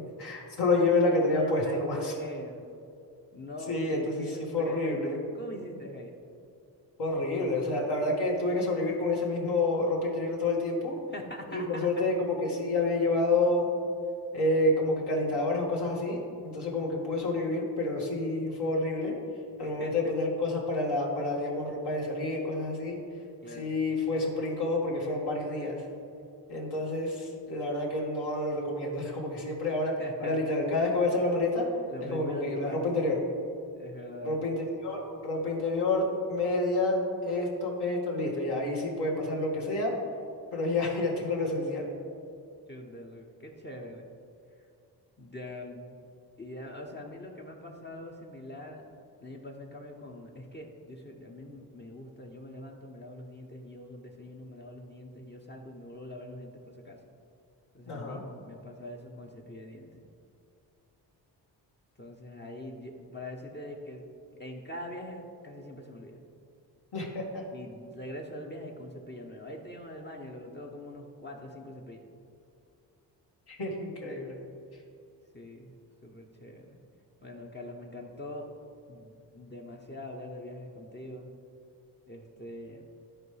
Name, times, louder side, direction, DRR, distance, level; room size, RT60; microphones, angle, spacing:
voice 1, 0.2-2.1 3.7-5.2 7.0-11.0 11.5-13.7 14.3-19.1 19.6-23.0 23.5-25.9 26.5-31.7 32.1-33.2 34.2-39.9 40.5-41.9 57.9-58.2 66.9-67.4 73.5-74.4, left 2 dB, 65° left, -3 dB, 1.9 m, -29 dB
voice 2, 1.2-2.6 3.3-5.0 5.3-6.1 11.1-12.1 19.6-20.2 23.4-23.7 30.0-30.6 31.9-32.9 33.7-34.4 42.7-44.1 45.2-46.0 46.4-48.9 49.2-57.0 57.7-60.1 62.0-64.0 64.4-66.2 67.5-72.1 75.3-75.7 76.0-76.8 77.2-78.5 78.9-81.3 82.1-82.8, left 1 dB, 25° left, 0 dB, 0.8 m, -43 dB
12.0 x 4.6 x 3.3 m, 2.6 s
cardioid pair, 70°, 43 cm